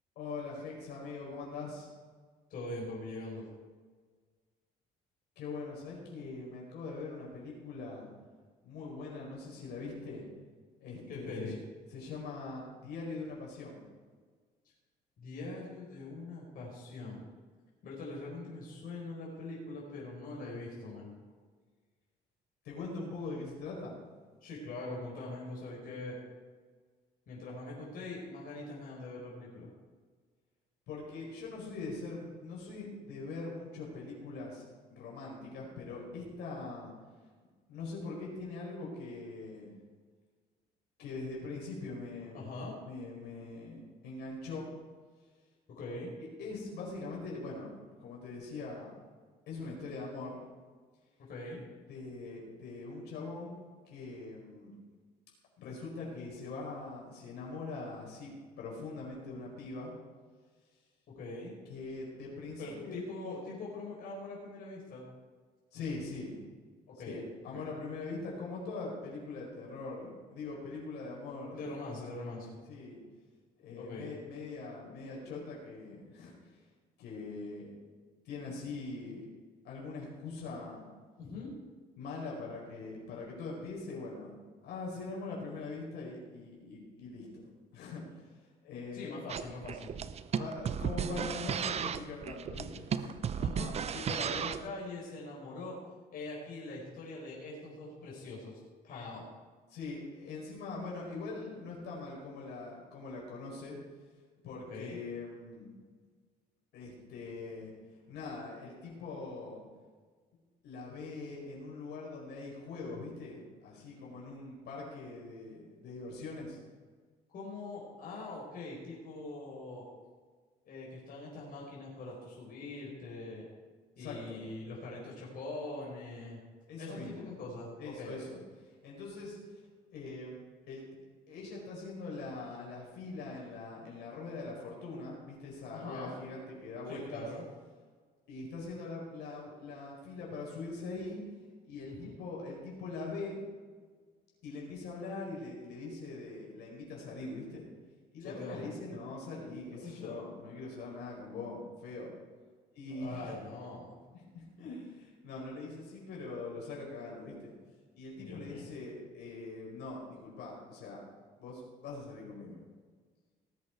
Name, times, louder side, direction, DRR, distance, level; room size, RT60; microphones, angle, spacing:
voice 1, 0.1-1.9 5.4-8.1 8.6-10.2 10.8-11.6 11.9-13.8 22.6-24.0 30.9-36.9 37.7-39.8 41.0-42.4 42.9-44.7 46.4-48.9 49.5-50.4 51.9-54.8 55.6-59.9 61.7-63.0 65.7-66.4 67.1-71.6 72.7-73.0 73.5-76.6 77.0-77.8 78.2-79.3 79.6-80.9 82.0-84.3 84.6-87.4 87.7-88.3 88.6-89.1 90.4-93.2 99.7-103.8 104.4-105.7 106.7-107.7 108.1-109.6 110.6-116.6 124.0-124.4 126.7-127.3 127.8-128.4 128.8-129.4 129.9-130.9 131.3-137.3 138.3-141.2 141.6-143.4 144.4-147.7 148.1-152.1 152.7-153.3 154.1-157.5 157.9-161.0 161.4-162.6, left 3 dB, 75° left, -3 dB, 4.9 m, -42 dB
voice 2, 2.5-3.5 11.1-11.6 15.2-17.3 17.8-21.2 24.4-26.2 27.3-29.7 42.3-42.8 45.7-46.1 51.2-51.6 61.1-61.5 62.6-65.0 66.9-67.2 67.5-67.7 71.5-72.6 73.8-74.1 81.2-81.5 88.9-89.9 93.4-95.8 96.1-99.2 104.7-105.0 117.3-119.9 120.6-123.5 124.0-126.4 126.8-128.3 135.7-136.1 136.9-137.4 141.8-142.1 148.2-148.7 149.7-150.2 152.9-154.0 158.2-158.7, left 2 dB, 55° left, -4 dB, 4.4 m, -43 dB
sound 1, 89.3-94.7, right 7 dB, 40° right, 0.7 m, -35 dB
18.5 x 8.6 x 4.7 m, 1.5 s
cardioid pair, 110°, 17 cm